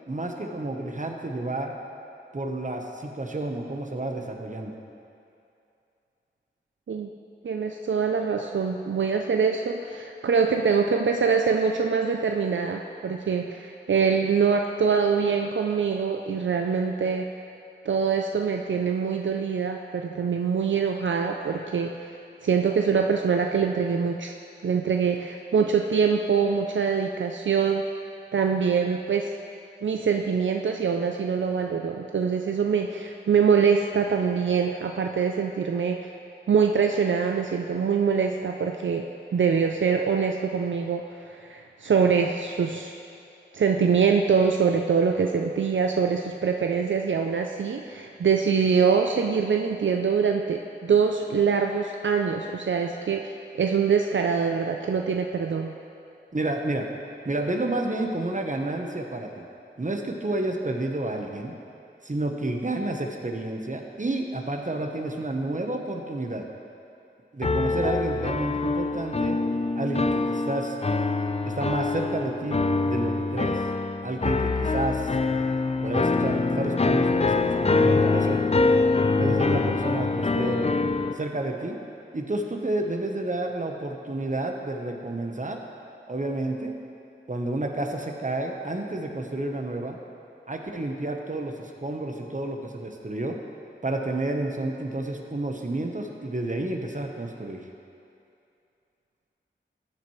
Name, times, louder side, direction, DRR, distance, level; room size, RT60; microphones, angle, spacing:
voice 1, 0.1-1.7 2.3-4.8 56.3-56.9 57.2-59.4 59.8-61.5 62.0-66.4 67.3-69.4 69.7-70.8 71.4-72.6 72.8-73.6 74.0-75.1 75.8-78.4 79.2-80.7 81.1-81.8 82.1-85.6 86.1-86.8 87.3-90.0 90.5-93.4 93.8-97.6, right 2 dB, 40° right, 2 dB, 1.0 m, -30 dB
voice 2, 7.4-17.2 17.9-21.9 22.4-24.3 24.6-27.8 28.3-29.3 29.8-36.0 36.5-42.9 43.5-55.7, right 6 dB, 75° right, 3 dB, 0.4 m, -24 dB
sound 1, 67.4-81.1, left 3 dB, 30° left, 0.4 m, -24 dB
14.0 x 7.5 x 3.2 m, 2.6 s
wide cardioid pair, 45°, 20 cm